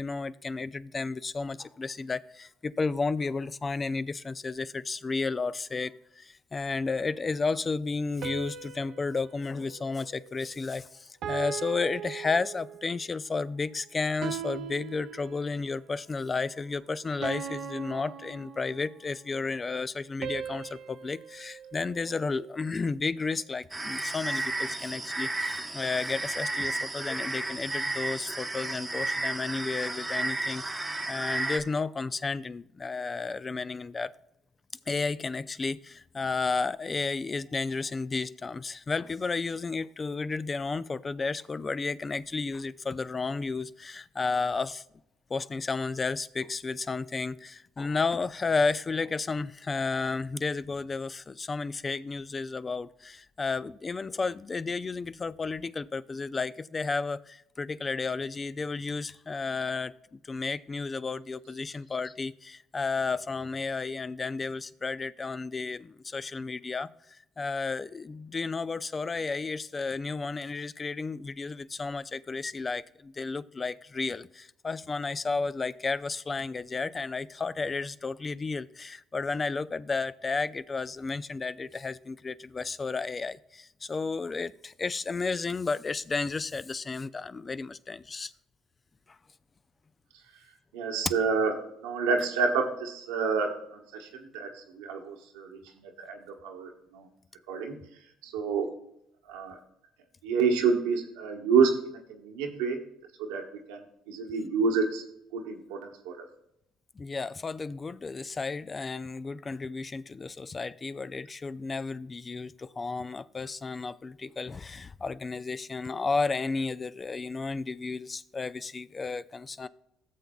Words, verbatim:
you know it can edit them with so much accuracy, like people won't be able to find any differences if it's real or fake. And uh, it is also being used to temper documents with so much accuracy, like uh, so it has a potential for big scams, for bigger trouble in your personal life. If your personal life is not in private, if your uh, social media accounts are public, then there's a big risk, like so many people can actually uh, get access to your photos, and they can edit those photos and post them anywhere with anything, and there's no consent in uh, remaining in that. A I can actually uh, A I is dangerous in these terms. Well, people are using it to edit their own photo. That's good, but A I can actually use it for the wrong use uh, of posting someone else's pics with something. Now, uh, if you look at some um, days ago, there were f- so many fake news about. Uh, even for they are using it for political purposes. Like if they have a political ideology, they will use uh, to make news about the opposition party uh, from A I, and then they will spread it on the social media. Uh, do you know about Sora A I? It's the new one, and it is creating videos with so much accuracy, like they look like real. First one I saw was like cat was flying a jet, and I thought that it's totally real. But when I look at the tag, it was mentioned that it has been created by Sora A I. So it it's amazing, but it's dangerous at the same time. Very much dangerous. Yes, uh, now let's wrap up this uh, uh, session. That's we are almost uh, reaching at the end of our you know recording. So uh, A I should be uh, used in a convenient way so that we can easily use its good importance for us. Yeah, for the good side and good contribution to the society, but it should never be used to harm a person, a political organization, or any other, uh, you know, individual's privacy uh, concern.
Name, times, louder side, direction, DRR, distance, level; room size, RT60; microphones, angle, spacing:
voice 1, 0.0-34.1 34.9-44.8 45.3-66.9 67.4-88.3 107.0-119.7, left 4 dB, 30° left, 16 dB, 0.4 m, -32 dB
sound 1, 8.2-10.7 11.2-13.0 14.2-15.7 17.2-19.1 20.2-22.6, right 8 dB, 65° right, 0.6 m, -40 dB
sound 2, 23.7-31.6, right 2 dB, 15° right, 1.0 m, -33 dB
voice 2, 90.7-91.6 91.8-97.0 97.5-97.7 98.2-98.7 99.3-99.6 100.2-101.8 102.1-102.8 103.2-105.0 105.3-106.3, right 5 dB, 90° right, 2 dB, 1.3 m, -28 dB
16.5 x 7.0 x 2.3 m, 0.79 s
supercardioid pair, 70°, 0 cm